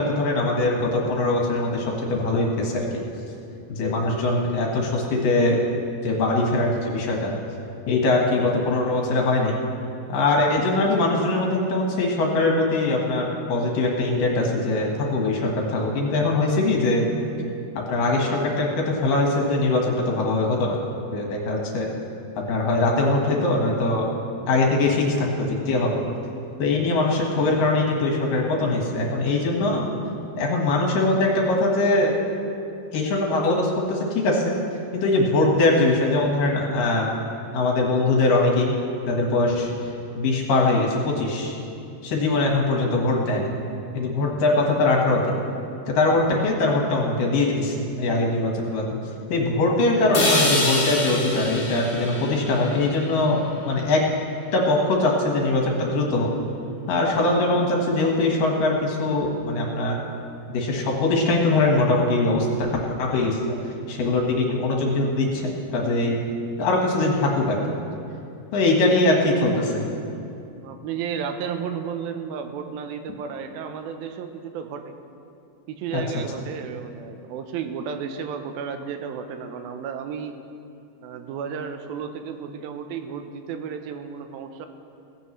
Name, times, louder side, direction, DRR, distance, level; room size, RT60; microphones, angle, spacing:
voice 1, 0.0-3.0 3.7-5.6 6.0-7.3 7.9-9.6 10.1-17.1 17.7-20.8 21.1-21.9 22.4-24.1 24.5-26.0 26.6-29.8 30.4-32.2 32.9-34.5 34.9-37.2 37.5-38.8 39.1-39.7 40.2-41.6 42.0-43.5 43.9-45.4 45.9-48.8 49.3-54.0 54.5-56.3 56.9-60.0 60.5-63.6 63.9-66.2 66.6-67.8 68.5-69.9 75.9-76.0, left 2 dB, 70° left, -1 dB, 3.0 m, -22 dB
sound 1, 50.1-54.2, left 1 dB, 25° left, 1.7 m, -27 dB
voice 2, 70.6-75.0 75.7-80.4 81.0-84.7, right 7 dB, 80° right, 7 dB, 2.6 m, -33 dB
17.0 x 15.5 x 3.2 m, 2.6 s
omnidirectional pair, 4.3 m